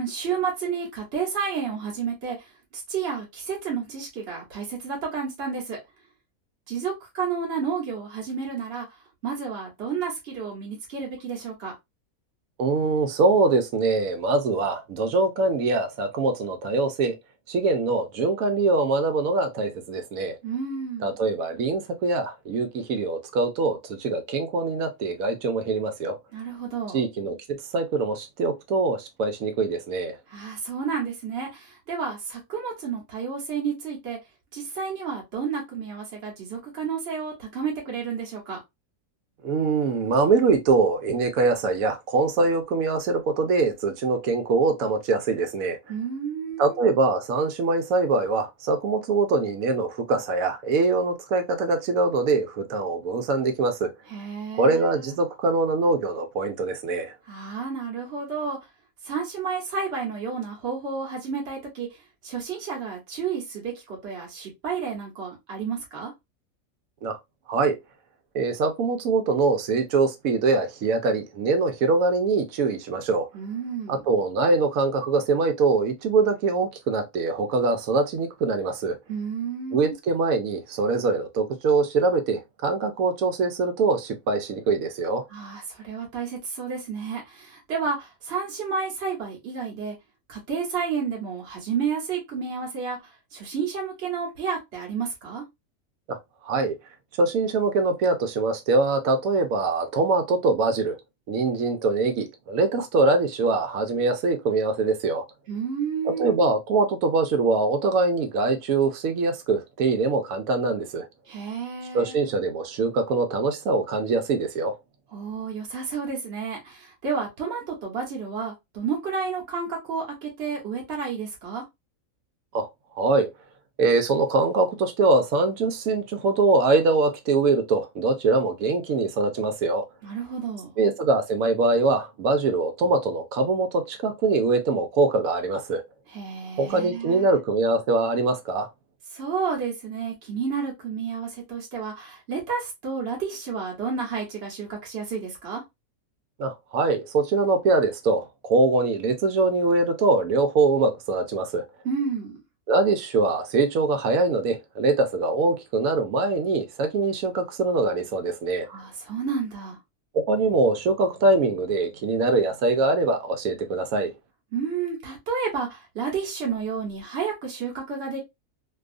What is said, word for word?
週末に家庭菜園を始めて、土や季節の知識が大切だと感じたんです。持続可能な農業を始めるなら、まずはどんなスキルを身につけるべきでしょうか？うーん、そうですね。まずは土壌管理や作物の多様性、資源の循環利用を学ぶのが大切ですね。うーん、例えば輪作や有機肥料を使うと土が健康になって害虫も減りますよ。なるほど。地域の季節サイクルも知っておくと失敗しにくいですね。ああ、そうなんですね。では、作物の多様性について、実際にはどんな組み合わせが持続可能性を高めてくれるんでしょうか？うーん、豆類とイネ科野菜や根菜を組み合わせることで土の健康を保ちやすいですね。うーん、例えば三姉妹栽培は作物ごとに根の深さや栄養の使い方が違うので負担を分散できます。へこれが持え。続可能な農業のポイントですね。ああ、なるほど。三姉妹栽培のような方法を始めたいとき、初心者が注意すべきことや失敗例なんかありますか？あ、はい。えー作物ごとの成長スピードや日当たり、根の広がりに注意しましょうーう。あん、と、苗の間隔が狭いと一部だけ大きくなって他が育ちにくくなります。うーん、植え付け前にそれぞれの特徴を調べて間隔を調整すると失敗しにくいですよ。ああ、それは大切そうですね。では、三姉妹栽培以外で、家庭菜園でも始めやすい組み合わせや、初心者向けのペアってありますか？あ、はい。初心者向けのペアとしましては、例えばトマトとバジル、人参とネギ、レタスとラディッシュは始めやすい組み合わせですよ。うーん、例えばトマトとバジルはお互いに害虫を防ぎやすく、手入れも簡単なんです。へ初え。心者でも収穫の楽しさを感じやすいですよ。おー、良さそうですね。では、トマトとバジルはどのくらいの間隔を空けて植えたらいいですか？あ、はい。えーその間隔としてはさんじゅっセンチほど間を空けて植えるとどちらも元気に育ちますよ。なるほど。スペースが狭い場合はバジルをトマトの株元近くに植えても効果があります。へ他に気になるえ。組み合わせはありますか？そうですね。気になる組み合わせとしては、レタスとラディッシュはどんな配置が収穫しやすいですか？あ、はい。そちらのペアですと交互に列状に植えると両方うまく育ちます。うん。ラディッシュは成長が早いのでレタスが大きくなる前に先に収穫するのが理想ですね。あ、そうなんだ。他にも収穫タイミングで気になる野菜があれば教えてください。うーん、例えば、ラディッシュのように早く収穫がで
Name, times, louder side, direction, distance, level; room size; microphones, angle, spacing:
voice 1, 0.0-2.5 2.7-5.8 6.7-8.9 9.2-11.7 20.4-21.2 26.3-27.0 30.3-34.2 34.5-38.6 45.9-46.9 54.1-55.1 57.2-58.6 59.0-61.9 62.2-66.1 73.3-74.0 79.1-79.9 85.3-90.0 90.3-95.4 105.5-106.5 111.3-112.3 115.1-121.6 130.0-130.7 136.1-137.4 139.1-145.6 151.8-152.4 158.6-159.8 164.5-168.2, right 6 dB, 50° right, 1.1 m, -31 dB
voice 2, 12.6-17.1 17.5-20.4 21.0-26.2 26.9-27.4 27.7-30.1 39.4-45.8 46.6-53.9 54.6-57.1 67.0-67.2 67.5-67.8 68.3-73.3 73.9-79.0 79.7-85.2 96.1-96.2 96.4-96.8 97.2-101.0 101.3-105.2 106.2-111.1 111.9-114.8 122.5-122.7 123.0-123.3 123.8-129.8 130.8-135.8 136.6-138.7 146.4-151.6 152.7-158.7 160.1-164.1, right 3 dB, 80° right, 1.1 m, -23 dB
2.6 x 2.3 x 2.3 m
omnidirectional pair, 1.5 m